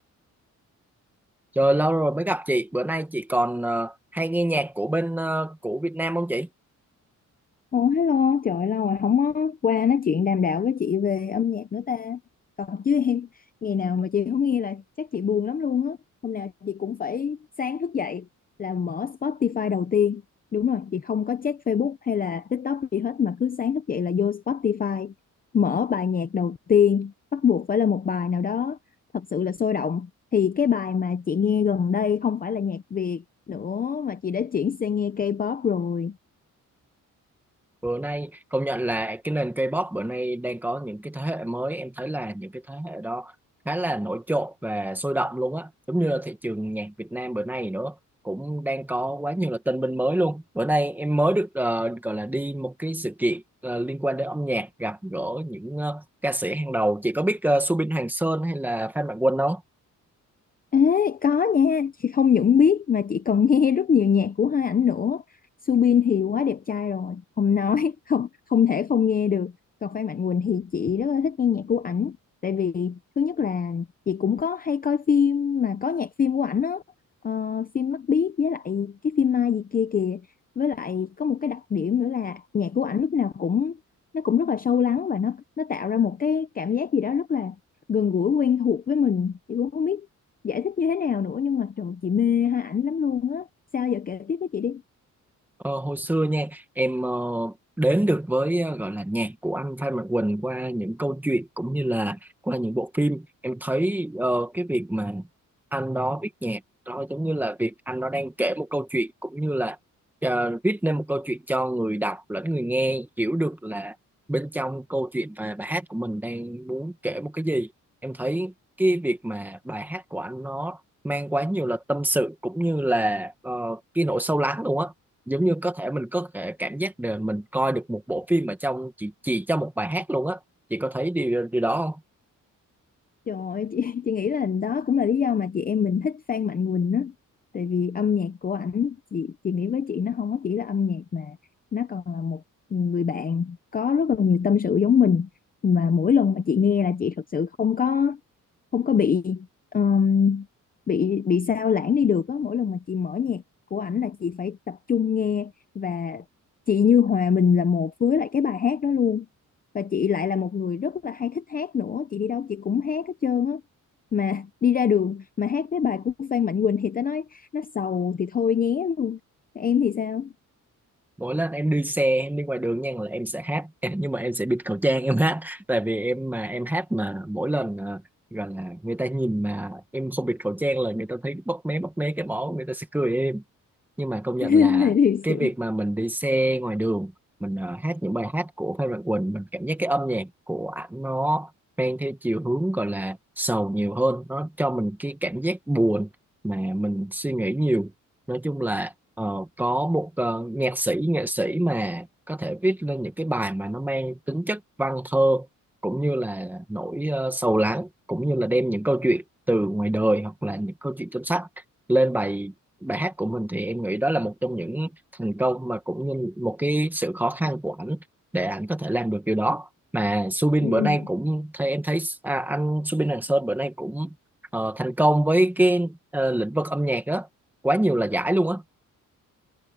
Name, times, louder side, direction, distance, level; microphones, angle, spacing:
voice 1, 1.5-6.5 37.8-43.3 43.6-47.9 48.2-59.6 95.6-105.2 105.7-106.6 106.9-109.8 110.2-113.9 114.3-117.7 118.0-118.5 118.8-120.8 121.0-124.9 125.3-130.4 130.7-132.0 171.2-178.0 178.3-183.4 184.0-184.9 185.2-187.1 187.4-191.5 191.8-196.1 196.4-197.9 198.3-205.5 205.8-211.5 211.9-212.5 212.8-214.9 215.2-218.0 218.3-219.7 219.9-224.1 224.5-227.3 227.6-228.6, right 1 dB, 5° right, 1.5 m, -26 dB
voice 2, 7.7-12.2 12.6-13.3 13.6-16.0 16.2-18.3 18.6-20.2 20.5-25.1 25.5-28.8 29.1-33.2 33.5-36.1 60.7-65.2 65.7-69.5 69.8-72.2 72.4-76.8 77.2-80.2 80.6-83.8 84.1-87.6 87.9-90.1 90.4-93.5 93.7-94.8 133.3-137.1 137.5-141.4 141.7-142.4 142.7-145.3 145.6-148.2 148.7-149.5 149.7-150.5 150.9-153.4 153.7-156.2 156.7-159.3 159.7-163.6 164.1-169.2 169.5-170.3 184.4-185.5 220.6-221.0, left 7 dB, 30° left, 0.7 m, -24 dB
wide cardioid pair, 180°, 32 cm